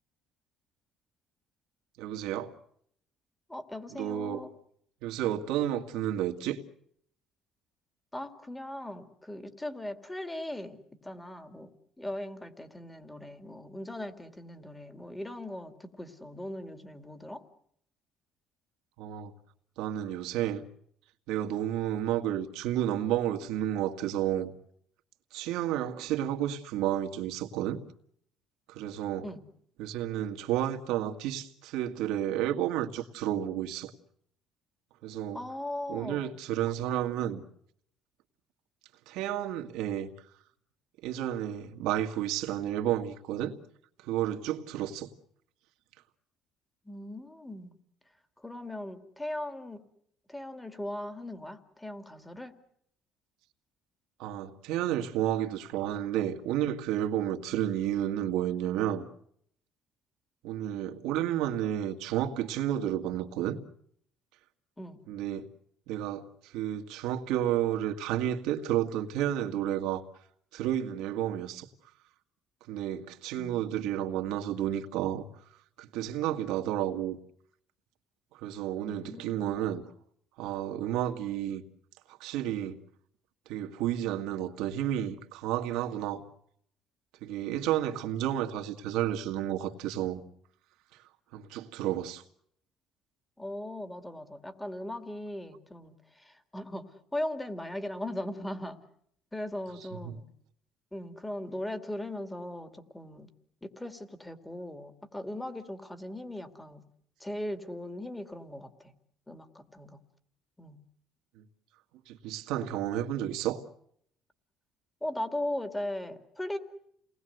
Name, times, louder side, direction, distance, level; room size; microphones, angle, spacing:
voice 1, 2.0-2.5 3.9-4.4 5.0-6.6 19.0-19.3 19.8-20.7 21.3-24.5 25.3-27.8 28.7-29.3 29.8-33.9 35.0-35.4 35.9-37.4 39.1-40.1 41.0-43.6 44.0-45.1 54.2-59.1 60.4-63.6 65.1-65.5 65.9-70.0 70.5-71.7 72.7-75.3 75.8-77.2 78.3-79.9 80.4-81.6 82.1-82.8 83.5-86.2 87.2-90.2 91.3-92.2 100.0-100.2 111.4-111.5 112.1-113.6, right 11 dB, 85° right, 2.0 m, -31 dB
voice 2, 3.5-4.5 8.1-11.7 12.0-17.4 29.2-29.4 35.3-36.4 46.8-47.7 48.4-49.8 50.3-52.6 64.8-65.0 73.4-73.7 78.9-79.4 93.4-98.8 99.3-100.3 100.9-103.3 103.6-106.8 107.2-108.9 109.3-110.0 110.6-110.8 115.0-116.6, left 1 dB, 5° left, 2.4 m, -39 dB
29.5 x 20.0 x 8.0 m
cardioid pair, 135°, 0 cm